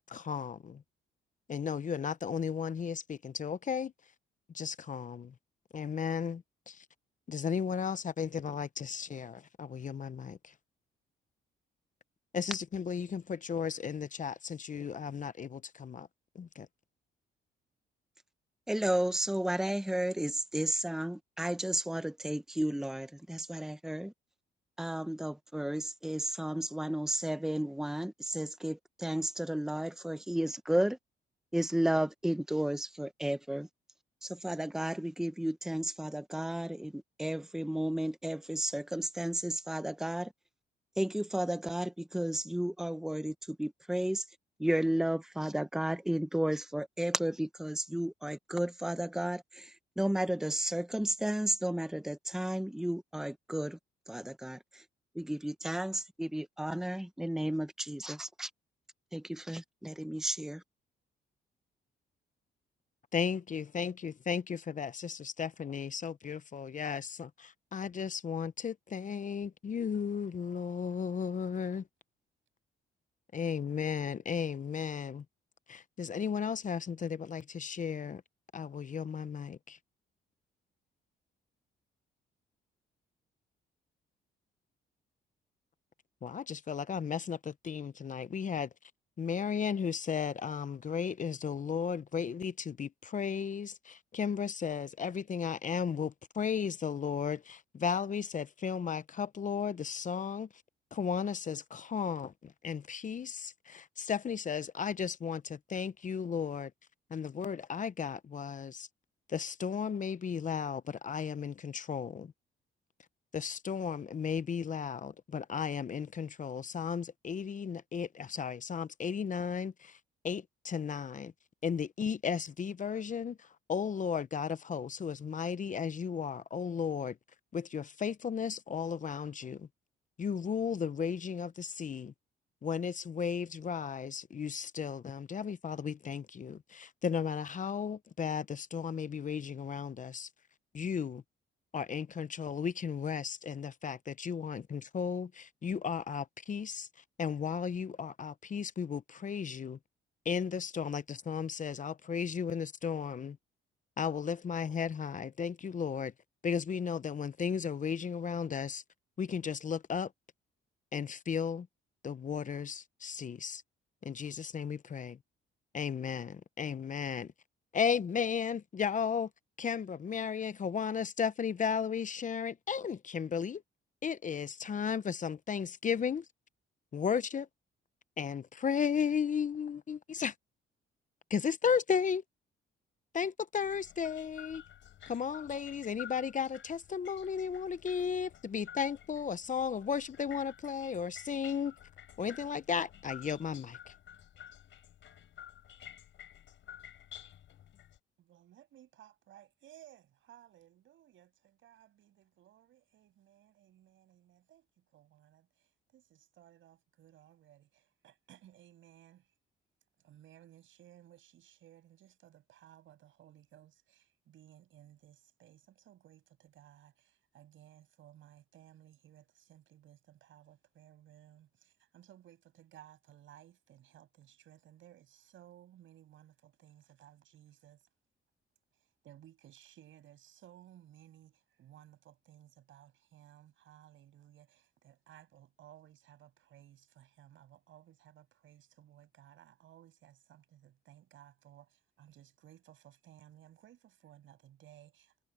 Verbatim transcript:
calm. And no, you are not the only one he is speaking to, okay? Just calm. Amen. Does anyone else have anything they'd like to share? I will yield my mic. And Sister Kimberly, you can put yours in the chat since you are not able to come up. Okay. Hello. So what I heard is this song, I Just Want to Take You, Lord. That's what I heard. Um, the verse is Psalms one oh seven, one. It says, give thanks to the Lord, for he is good. His love endures forever. So, Father God, we give you thanks, Father God, in every moment, every circumstances, Father God. Thank you, Father God, because you are worthy to be praised. Your love, Father God, endures forever because you are good, Father God. No matter the circumstance, no matter the time, you are good, Father God. We give you thanks, we give you honor in the name of Jesus. Thank you for letting me share. Thank you, thank you, thank you for that, Sister Stephanie. So beautiful. Yes. I just want to thank you, Lord. Amen. Amen. Does anyone else have something they would like to share? I will yield my mic. Well, I just feel like I'm messing up the theme tonight. We had Marion who said, um, great is the Lord, greatly to be praised. Kimbra says, everything I am will praise the Lord. Valerie said, fill my cup, Lord, the song. Kawana says, calm and peace. Stephanie says, I just want to thank you, Lord. And the word I got was, the storm may be loud, but I am in control. The storm may be loud, but I am in control. Psalms eighty-eight, uh, sorry, Psalms eighty-nine, eight to nine. In the E S V version, O Lord, God of hosts, who is mighty as you are, O Lord, with your faithfulness all around you. You rule the raging of the sea. When its waves rise, you still them. Dear Heavenly Father, we thank you that no matter how bad the storm may be raging around us, you are in control. We can rest in the fact that you are in control. You are our peace. And while you are our peace, we will praise you in the storm. Like the psalm says, I'll praise you in the storm. I will lift my head high. Thank you, Lord, because we know that when things are raging around us, we can just look up and feel the waters cease. In Jesus' name we pray. Amen. Amen. Amen. Y'all, Kimbra, Marion, Kawana, Stephanie, Valerie, Sharon, and Kimberly. It is time for some Thanksgiving, worship, and praise. Because it's Thursday. Thankful Thursday. Come on, ladies. Anybody got a testimony they want to give, to be thankful, a song of worship they want to play or sing, or anything like that? I yield my mic. Well, let me pop right in. Hallelujah. To God be the glory. Amen. Amen. Amen. Thank you, Kawana. This has started off good already. Amen. For Marion sharing what she shared and just for the power of the Holy Ghost being in this space. I'm so grateful to God again for my family here at the Simply Wisdom Power Prayer Room. I'm so grateful to God for life and health and strength. And there is so many wonderful things about Jesus that we could share. There's so many wonderful things about him. Hallelujah. That I will always have a praise for him. I will always have a praise toward God. I always have something to thank God for. I'm just grateful for family. I'm grateful for another day.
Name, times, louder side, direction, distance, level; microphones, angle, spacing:
voice 1, 0.1-0.8 1.5-4.1 4.5-5.4 5.7-6.9 7.3-10.6 12.3-16.1 16.3-16.7 63.1-71.9 73.3-75.3 75.7-78.2 78.5-79.8 86.2-88.7 89.2-100.6 100.9-106.7 107.1-108.9 109.3-112.3 113.3-121.3 121.6-127.2 127.5-129.7 130.2-132.1 132.6-140.3 140.7-141.2 141.7-149.8 150.2-153.4 154.0-156.1 156.4-158.8 159.2-160.1 160.9-161.7 162.0-163.6 164.0-165.2 165.7-167.3 167.7-169.3 169.6-173.6 174.0-176.3 176.9-177.5 178.2-180.3 181.3-182.2 183.1-184.6 185.1-191.7 192.2-193.9, left 7 dB, 40° left, 0.8 m, -35 dB
voice 2, 18.7-24.1 24.8-31.0 31.5-33.7 34.2-40.3 41.0-53.8 54.1-54.9 55.1-58.5 59.1-60.6, right 1 dB, ahead, 1.2 m, -33 dB
sound 1, 183.6-198.0, left 11 dB, 75° left, 5.5 m, -52 dB
voice 3, 198.2-209.3 210.0-227.9 228.7-245.2, right 12 dB, 75° right, 7.9 m, -59 dB
cardioid pair, 90°, 20 cm